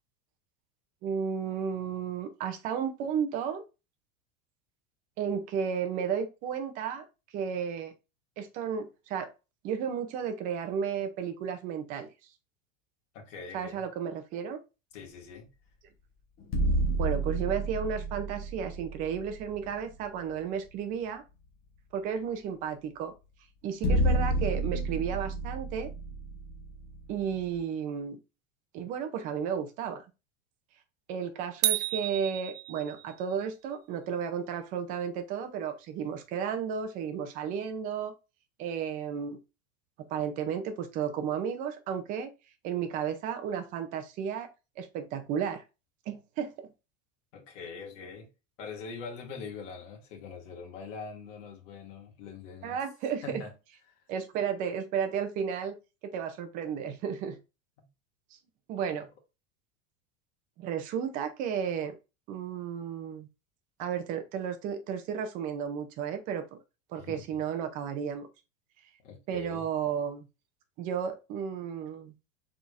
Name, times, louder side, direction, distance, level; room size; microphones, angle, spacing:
voice 1, 1.0-3.6 5.2-7.1 7.3-7.9 8.4-9.3 9.6-12.1 13.5-14.6 17.0-21.2 21.9-23.1 23.6-25.9 27.1-28.2 28.7-30.0 31.1-38.1 38.6-39.4 40.1-42.3 42.6-44.5 44.8-45.6 46.1-46.7 52.6-53.4 54.1-55.8 56.0-57.4 58.7-59.1 60.6-61.9 62.3-63.3 63.8-66.6 66.9-68.3 69.3-70.3 70.8-72.1, right 7 dB, 20° right, 0.5 m, -33 dB
voice 2, 13.1-13.9 14.9-15.5 47.3-48.3 48.6-52.8 53.2-53.5 53.9-54.0 57.8-57.9 67.0-67.2 69.0-69.7, left 5 dB, 70° left, 2.2 m, -43 dB
sound 1, 16.4-20.0 20.4-20.5 23.8-27.4, right 1 dB, 25° left, 1.1 m, -30 dB
sound 2, 31.6-33.2, right 14 dB, 90° right, 0.8 m, -31 dB
5.1 x 4.2 x 2.4 m
supercardioid pair, 180°, 39 cm